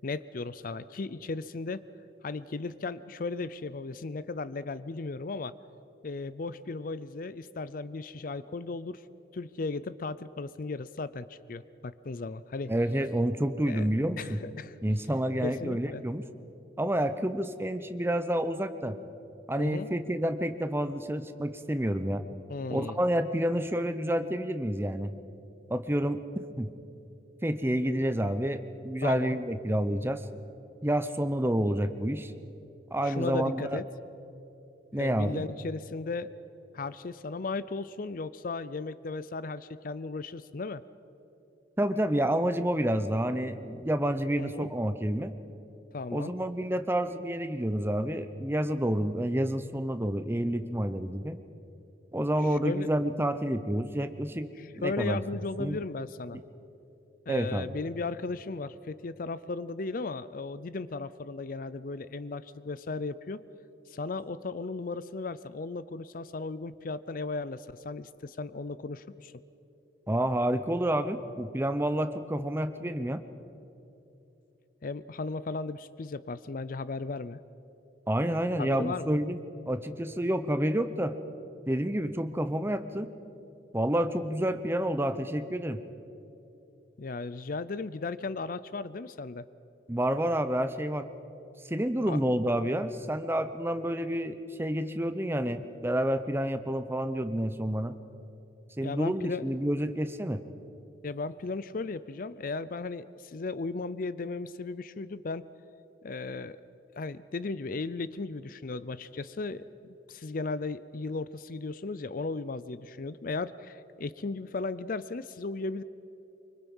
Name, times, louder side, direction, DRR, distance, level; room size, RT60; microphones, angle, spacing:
voice 1, 0.0-1.8 2.2-5.5 6.0-9.0 9.3-12.7 13.7-13.9 14.2-14.7 15.4-16.0 19.6-19.9 22.5-23.0 29.0-29.4 33.0-33.8 34.9-36.3 36.7-40.8 44.4-44.7 45.9-46.3 52.5-52.9 54.6-56.4 57.3-63.4 63.9-69.3 74.8-77.4 78.6-79.1 87.0-89.4 92.1-92.2 98.8-99.4 101.0-105.5 106.0-106.6 107.0-109.7 110.1-115.8, left 3 dB, 50° left, 16 dB, 0.5 m, -36 dB
voice 2, 12.7-14.4 14.8-16.2 16.8-19.0 19.5-22.2 22.7-25.1 25.7-26.7 27.4-30.2 30.8-32.3 32.9-33.8 34.9-35.4 41.8-45.3 46.1-51.4 52.1-54.5 54.8-55.2 55.6-55.8 57.3-57.7 70.1-73.2 78.1-79.4 79.7-81.1 81.7-83.1 83.7-85.8 89.9-91.1 91.7-97.9 98.8-100.4, right 1 dB, 15° right, 10 dB, 0.8 m, -29 dB
25.0 x 24.5 x 5.5 m, 2.9 s
head